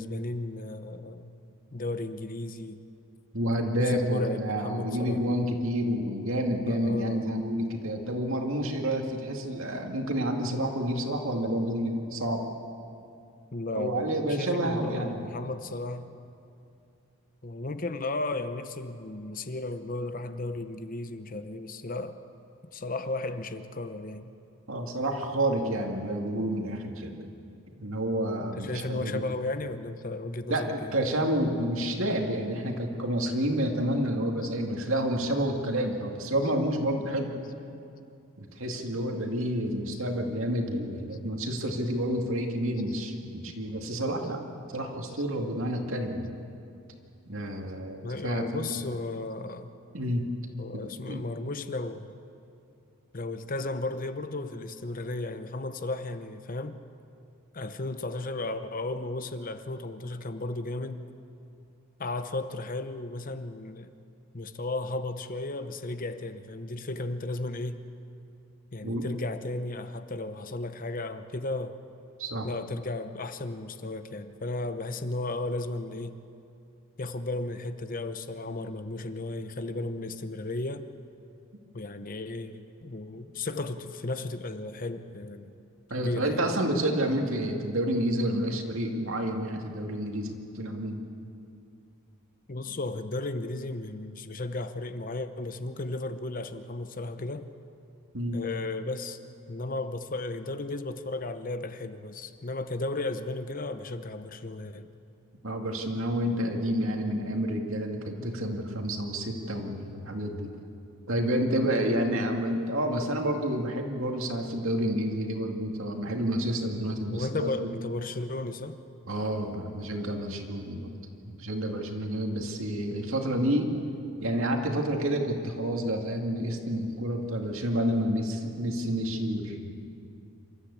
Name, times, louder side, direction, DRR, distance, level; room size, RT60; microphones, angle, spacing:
voice 1, 0.0-1.3 1.7-2.8 3.6-5.3 6.7-7.4 13.5-16.1 17.4-22.2 22.7-24.3 28.6-30.9 34.4-34.5 39.9-40.0 48.0-49.7 50.6-52.2 53.1-56.8 57.5-61.0 62.0-63.9 64.3-67.8 68.7-71.8 72.4-76.2 77.0-80.9 81.7-85.5 86.0-86.4 92.5-97.5 98.3-99.2 99.5-104.9 111.9-112.3 117.1-118.8, left 2 dB, 40° left, 10 dB, 0.8 m, -34 dB
voice 2, 3.3-12.4 13.7-15.2 24.7-27.1 27.8-29.2 30.5-37.3 38.4-44.4 44.7-46.4 47.3-48.8 49.9-50.3 50.7-51.2 68.8-69.0 72.2-72.5 85.9-91.0 98.1-98.4 105.4-110.5 111.1-117.7 119.1-120.9 121.2-123.7 124.2-129.8, right 1 dB, 65° right, 2 dB, 2.3 m, -29 dB
27.5 x 13.5 x 8.4 m, 2.6 s
head